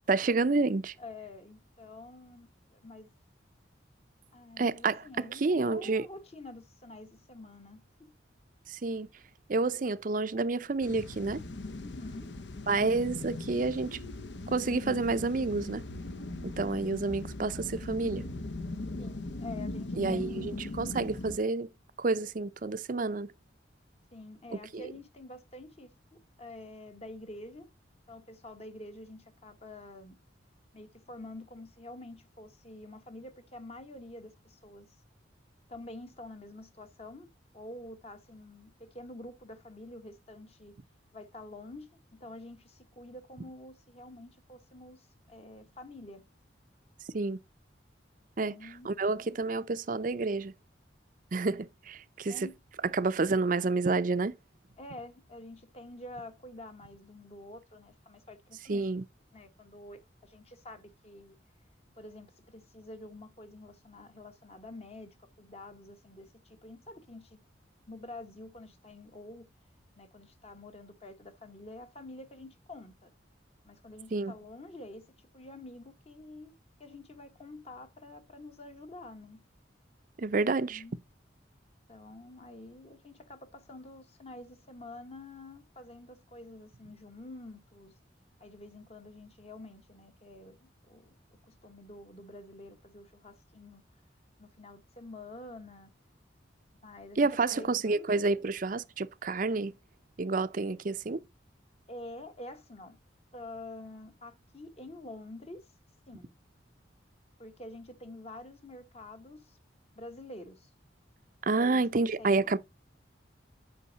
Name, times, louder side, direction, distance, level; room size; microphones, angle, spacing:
voice 1, 0.1-0.9 4.6-5.0 5.3-6.1 8.7-9.1 9.5-11.4 12.7-14.0 14.5-15.8 16.6-18.2 20.0-21.7 22.0-23.3 24.7-24.8 47.1-47.4 48.4-48.5 48.8-50.5 51.3-52.3 52.9-54.3 58.7-59.0 74.1-74.3 80.2-80.8 97.2-99.7 100.2-101.2 111.4-112.6, right 3 dB, 45° right, 0.5 m, -29 dB
voice 2, 1.0-3.1 4.3-8.1 11.8-12.3 19.0-20.6 24.1-25.9 26.4-27.7 28.1-30.2 30.7-34.9 35.7-40.8 41.1-46.2 48.4-49.0 52.3-52.6 54.8-58.9 59.3-61.4 62.0-67.4 67.9-69.5 69.9-73.1 73.6-75.0 75.3-76.5 76.8-79.4 80.6-81.0 81.9-87.9 88.4-91.1 91.4-93.8 94.4-95.9 96.8-98.1 101.9-103.0 103.3-105.7 106.1-106.3 107.4-109.6 109.9-110.7 111.5-112.5, left 2 dB, 35° left, 1.2 m, -48 dB
sound 1, 10.8-21.4, left 2 dB, 70° left, 0.7 m, -39 dB
8.4 x 5.2 x 3.9 m
head